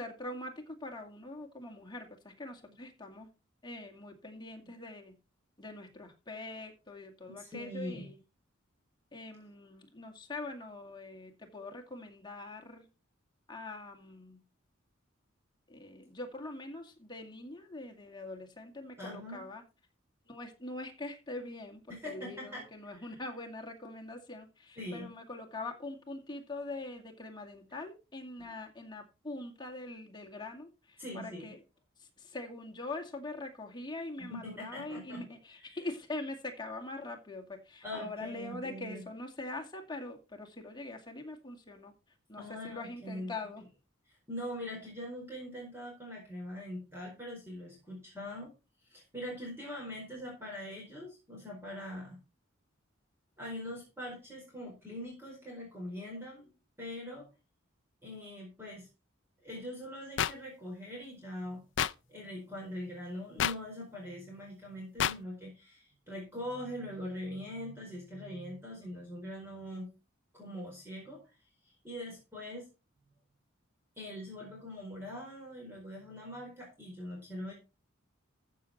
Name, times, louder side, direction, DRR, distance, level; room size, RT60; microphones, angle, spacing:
voice 1, 0.0-3.3 3.6-5.2 5.6-8.2 9.1-12.9 13.5-14.4 15.7-19.6 20.3-31.6 32.0-41.9 42.3-43.6, left 2 dB, 20° left, 3 dB, 2.2 m, -43 dB
voice 2, 7.3-8.0 19.0-19.4 21.9-22.6 24.8-25.1 31.0-31.5 34.2-35.2 35.6-35.8 37.8-39.0 42.4-43.3 44.3-48.5 48.9-52.2 53.4-56.5 56.8-57.3 58.0-58.9 59.4-61.6 62.1-69.9 70.3-71.2 71.6-72.7 74.0-77.5, left 1 dB, 10° right, -2 dB, 4.4 m, -42 dB
sound 1, 60.2-60.3 61.8-61.9 63.4-63.5 65.0-65.1, left 9 dB, 60° left, 0.5 m, -28 dB
14.5 x 6.5 x 4.2 m, 0.30 s
head